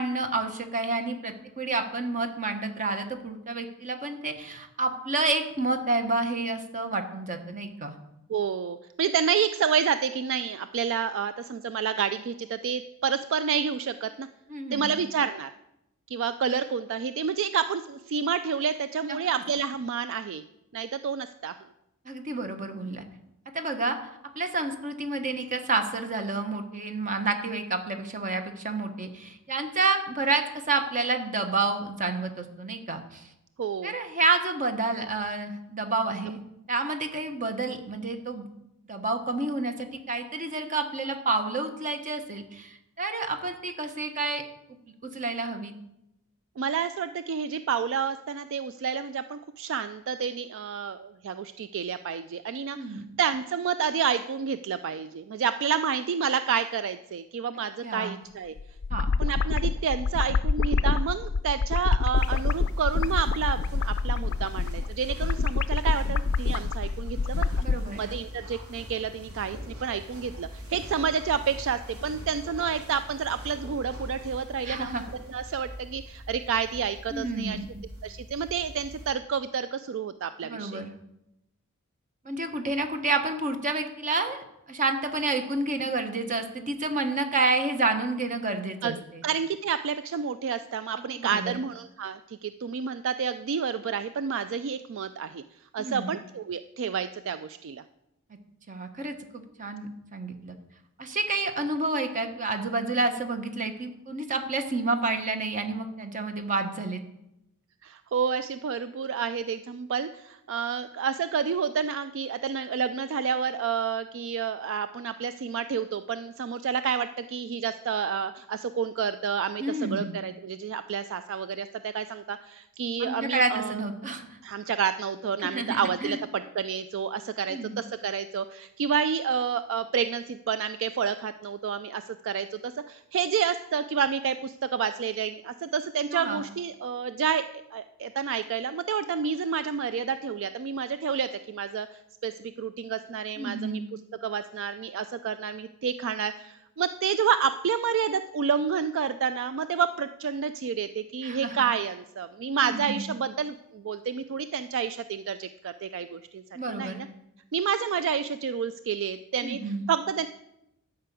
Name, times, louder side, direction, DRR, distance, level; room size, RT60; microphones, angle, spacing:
voice 1, 0.0-7.9 14.5-14.9 19.1-19.2 22.0-23.0 23.5-24.0 24.3-33.2 33.8-36.4 36.7-38.5 38.9-44.4 45.0-45.7 52.7-53.1 57.8-58.2 58.9-59.1 67.6-68.1 74.6-75.0 77.1-77.7 80.4-80.9 82.2-89.2 91.0-91.5 95.8-96.1 98.7-100.5 101.0-107.0 119.6-120.1 123.0-124.3 125.4-126.2 127.5-127.8 136.1-136.4 143.4-143.8 151.2-151.6 152.6-153.0 156.5-157.0 159.4-159.8, right 3 dB, 35° right, 7 dB, 1.1 m, -29 dB
voice 2, 8.3-14.3 14.7-15.5 16.1-20.4 20.7-21.5 33.6-33.9 46.6-58.6 59.2-67.5 68.0-77.6 78.0-80.8 88.8-88.9 89.2-95.4 95.7-97.8 107.8-123.8 124.4-143.8 144.2-156.4 156.7-157.1 157.5-159.6 159.9-160.3, right 7 dB, 60° right, 12 dB, 0.4 m, -29 dB
sound 1, 58.6-67.8, left 4 dB, 55° left, 0.4 m, -26 dB
sound 2, 62.1-79.1, equal, 85° right, 3.4 m, -43 dB
11.0 x 5.7 x 8.3 m, 0.85 s
head